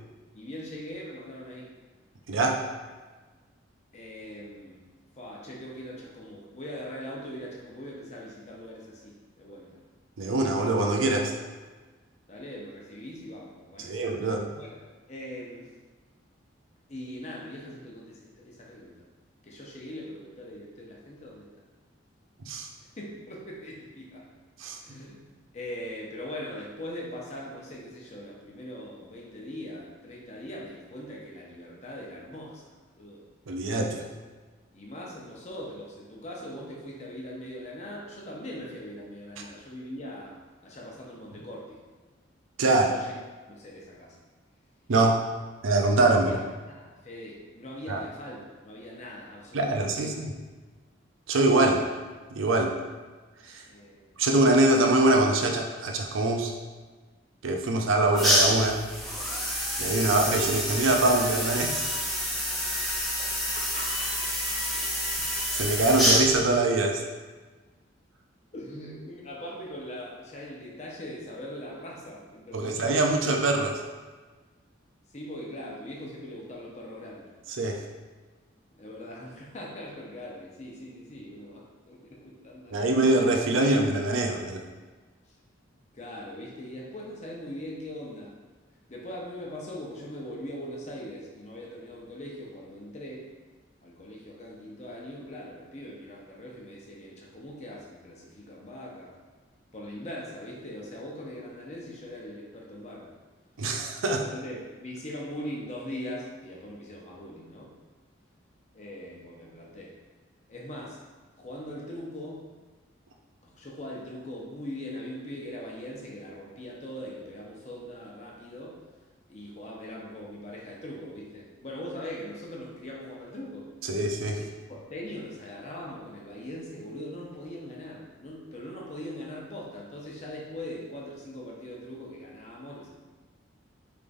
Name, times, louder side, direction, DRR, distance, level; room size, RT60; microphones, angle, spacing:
voice 1, 0.3-1.7 3.9-4.8 5.2-9.8 12.3-14.8 15.1-15.7 16.9-19.0 19.4-21.5 23.0-24.3 24.8-32.7 33.0-33.2 34.7-40.4 40.6-41.8 42.8-43.1 43.5-44.2 46.0-46.4 46.7-50.1 53.7-54.2 62.8-63.0 63.5-64.1 68.5-72.9 75.1-77.3 78.8-82.9 85.3-85.4 85.9-88.3 88.9-93.3 93.8-99.1 99.7-103.1 104.1-107.7 108.7-109.9 110.5-111.0 111.3-112.4 113.4-118.8 119.3-124.0 124.7-133.0, left 1 dB, 35° left, -3 dB, 0.8 m, -41 dB
voice 2, 2.3-2.6 10.2-11.3 13.8-14.4 22.4-22.7 24.6-25.0 33.5-34.0 42.6-42.9 44.9-45.2 45.6-46.4 47.9-48.0 49.5-50.3 51.3-51.8 52.3-52.7 53.5-53.6 54.2-56.5 57.4-58.8 59.8-61.8 65.2-67.0 72.5-73.8 77.6-77.8 82.7-84.6 103.6-104.2 123.9-124.4, right 2 dB, 85° right, 3 dB, 0.5 m, -24 dB
sound 1, 58.2-66.4, equal, ahead, 0.8 m, -27 dB
4.9 x 3.5 x 2.6 m, 1.3 s
head